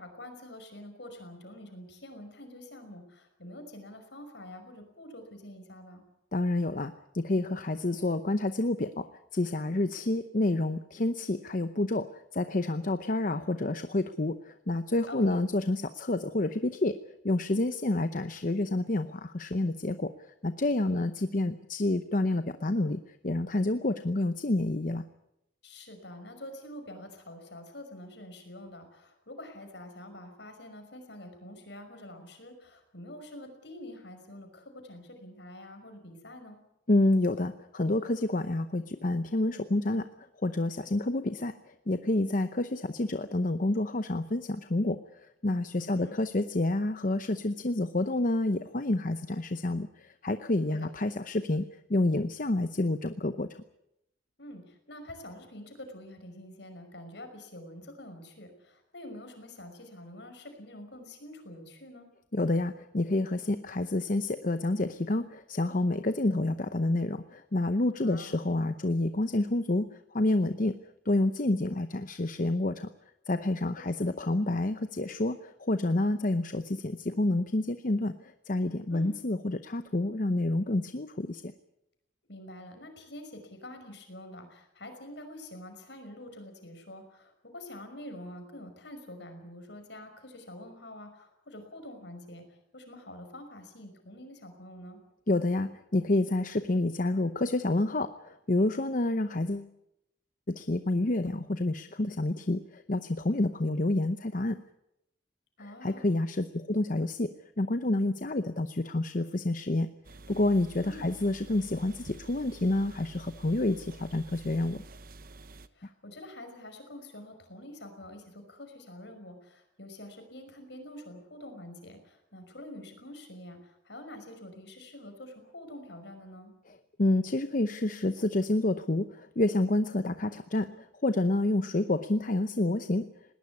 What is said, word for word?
把观测和实验的过程整理成天文探究项目，有没有简单的方法呀，或者步骤推荐一下的？当然有啦，你可以和孩子做观察记录表，记下日期、内容、天气，还有步骤，再配上照片儿啊或者手绘图。那最后呢，做成小册子或者 P P T，用时间线来展示月相的变化和实验的结果。那这样呢，既变既锻炼了表达能力，也让探究过程更有纪念意义了。是的，那做记录表和草小册子呢是很实用的。如果孩子啊想要把发现呢分享给同学啊或者老师，有没有适合低龄孩子用的科普展示平台呀或者比赛呢？嗯，有的，很多科技馆呀会举办天文手工展览或者小型科普比赛，也可以在科学小记者等等公众号上分享成果。那学校的科学节啊和社区的亲子活动呢，也欢迎孩子展示项目，还可以呀拍小视频，用影像来记录整个过程。嗯，那拍小视频这个主意还挺新鲜的，感觉要比写文字更有趣。那有没有什么小技巧能够让视频内容更清楚有趣呢？有的呀，你可以和先孩子先写个讲解提纲，想好每个镜头要表达的内容。那录制的时候啊，注意光线充足，画面稳定，多用近景来展示实验过程，再配上孩子的旁白和解说，或者呢，再用手机剪辑功能拼接片段，加一点文字或者插图，让内容更清楚一些。明白了，那提前写提纲还挺实用的，孩子应该会喜欢参与录制和解说。如果想让内容啊更有探索感，比如说加科学小问号啊，或者互动环节，有什么好的方法吸引同龄的小朋友呢？有的呀，你可以在视频里加入科学小问号，比如说呢，让孩子提关于月亮或者陨石坑的小谜题，邀请同龄的朋友留言猜答案。还可以啊，哦，设计互动小游戏，让观众呢用家里的道具尝试复现实验。不过，你觉得孩子是更喜欢自己出问题呢，还是和朋友一起挑战科学任务？我觉得孩子还是更喜欢和同龄小朋友一起做科学小任务，尤其啊是边看边动手的互动环节。那除了陨石坑实验啊，还有哪些主题是适合做成互动挑战的呢？嗯，其实可以试试自制星座图、月相观测打卡挑战，或者呢用水果拼太阳系模型。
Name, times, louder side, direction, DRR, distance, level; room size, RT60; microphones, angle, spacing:
voice 1, 0.0-6.0 15.1-15.4 20.8-21.1 25.6-36.6 45.8-46.2 50.7-50.9 54.4-62.1 68.0-68.3 73.8-73.9 78.9-79.1 82.3-95.0 105.6-106.0 110.8-111.1 115.7-126.5, left 1 dB, 65° left, 6 dB, 5.7 m, -46 dB
voice 2, 6.3-9.1 9.3-17.0 17.2-25.0 36.9-53.5 62.3-70.7 71.0-72.9 73.3-81.5 95.3-99.7 100.5-104.6 105.6-109.9 110.3-114.8 127.0-133.1, left 2 dB, 45° left, 10 dB, 0.8 m, -29 dB
sound 1, 110.0-115.7, right 2 dB, 50° right, 0.9 m, -49 dB
20.5 x 18.5 x 8.4 m, 0.81 s
head